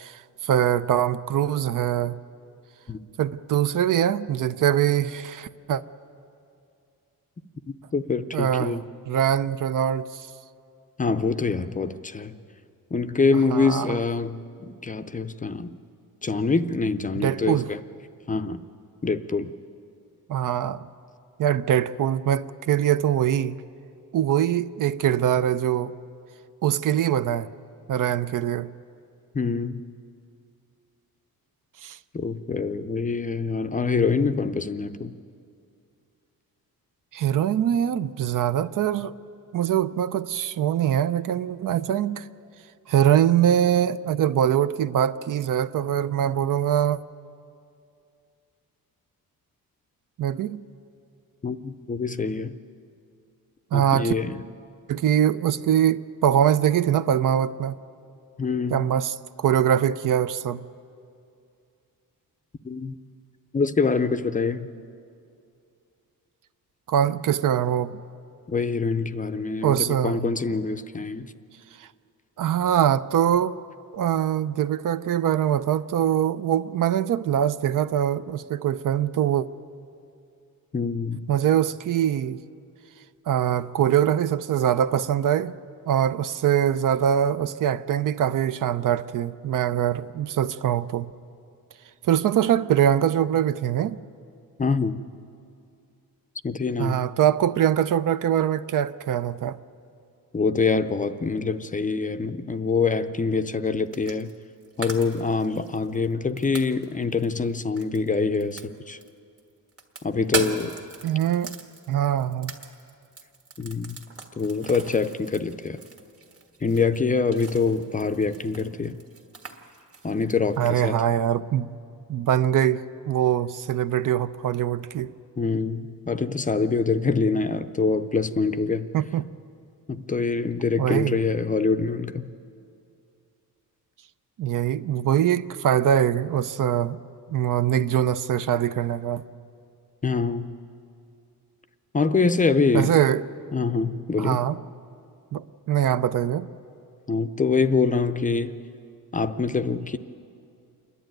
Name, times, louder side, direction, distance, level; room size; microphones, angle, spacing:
voice 1, 0.0-2.2 3.2-5.8 8.3-10.3 13.5-13.9 17.2-17.7 20.3-20.9 21.4-23.6 24.1-25.9 26.6-27.5 27.9-28.7 31.8-32.0 37.1-39.1 39.5-42.3 42.9-47.0 50.2-50.6 53.7-54.1 54.9-57.8 58.7-60.6 66.9-68.0 69.6-70.3 71.8-71.9 72.4-73.5 73.9-79.5 81.3-82.4 83.3-85.5 85.9-91.1 92.0-94.0 96.8-99.6 111.0-111.5 111.9-112.5 120.6-121.7 122.1-122.8 123.1-125.1 128.9-129.2 130.8-131.2 134.4-137.0 137.3-139.2 142.7-143.2 144.2-144.6 145.3-146.5, right 10 dB, 60° right, 0.6 m, -23 dB
voice 2, 7.9-8.8 11.0-12.3 12.9-15.7 16.2-17.8 18.3-18.6 19.0-19.5 29.3-29.8 32.1-35.2 51.4-52.6 53.7-54.4 58.4-58.8 62.6-63.0 63.5-64.7 68.5-71.3 80.7-81.2 94.6-95.0 96.4-97.0 100.3-104.3 104.8-109.0 110.0-110.7 113.6-114.0 114.4-115.8 116.6-119.0 120.0-121.0 125.4-128.9 129.9-132.3 140.0-140.5 141.9-142.9 143.5-144.4 147.1-148.6 149.1-150.0, left 4 dB, 20° left, 0.5 m, -25 dB
sound 1, 103.9-104.4 104.6-109.1 109.4-120.9, right 4 dB, 40° right, 1.8 m, -39 dB
28.0 x 11.0 x 9.1 m
wide cardioid pair, 140°, 36 cm